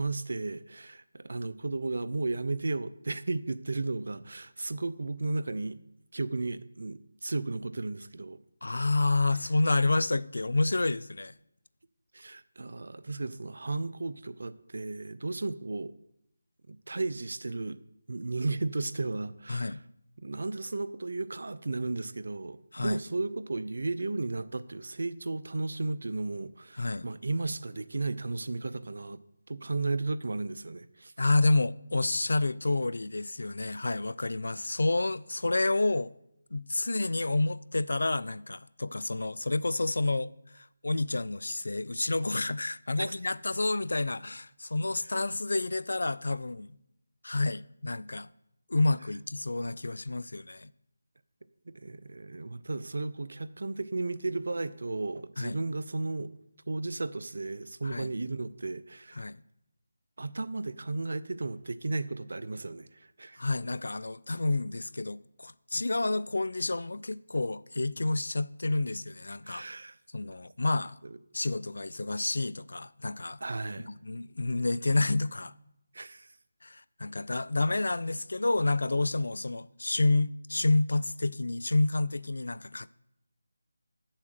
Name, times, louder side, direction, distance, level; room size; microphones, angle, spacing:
voice 1, 0.0-5.8 6.1-8.4 12.1-15.9 16.7-17.8 18.1-19.8 20.2-29.2 29.5-31.1 43.0-43.2 45.1-45.2 51.7-56.3 56.7-59.3 60.2-63.4 69.4-70.0 71.0-71.2 73.4-73.9 75.9-76.3, right 3 dB, 70° right, 0.6 m, -34 dB
voice 2, 8.6-11.3 19.5-19.8 22.7-23.0 26.8-27.1 31.2-36.1 36.5-46.8 47.2-48.3 48.7-50.7 55.4-55.6 57.8-58.1 59.2-59.4 63.4-69.6 70.1-71.0 71.3-73.4 73.8-75.5 76.6-82.9, left 2 dB, 75° left, 0.4 m, -29 dB
8.7 x 7.3 x 6.5 m
figure-of-eight pair, 165°, 0 cm